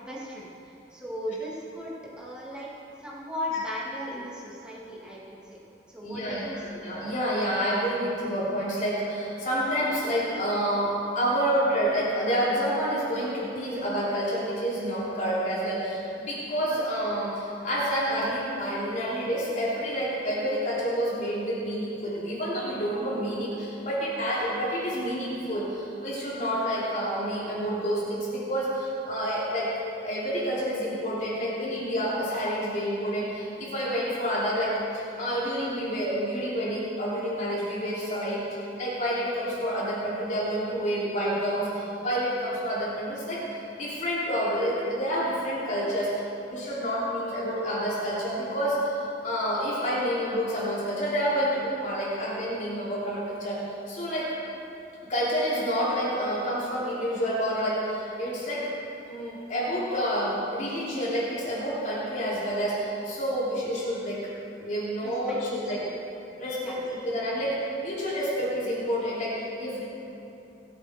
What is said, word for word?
Western. So this could uh, like somewhat barrier in the society, I could say. So what do you Yeah, say? yeah, yeah, yeah, I agree with your points. Like sometimes, like uh, our tra- like there someone is going to tease our culture, which is not correct as well, because um as an early and in early days, every like every culture was made with meaningful. Even though we don't know meaning, but it ha- but it is meaningful. We should not like uh, be about those things because uh, like every culture is important. Like in India, a saree is very important. If I went for other like uh, during we wear, during wedding or during marriage we wear sari. Like while it comes for other countries they are going to wear white gowns. While it comes for other countries like different uh, like they have different cultures. We should not name about others culture because uh, if I name about someone's culture they are going to uh, like again name about our culture. So like culture is not like uh, comes from individual or like it's like mm, about uh, religion, like it's about country as well as, so we should, should like you know we Respect should each like other. respect Yeah. each other and like mutual respect is important. Like if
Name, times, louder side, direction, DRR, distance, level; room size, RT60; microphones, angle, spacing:
voice 1, 0.0-2.7 3.0-5.2 5.4-5.6 5.9-6.8 65.0-65.9 66.6-66.8, left 1 dB, 5° right, -7 dB, 2.4 m, -37 dB
voice 2, 6.0-6.4 6.8-29.7 30.0-54.4 55.1-58.7 59.1-65.9 66.4-69.8, equal, 45° left, -8 dB, 3.3 m, -29 dB
24.0 x 8.5 x 4.6 m, 2.9 s
head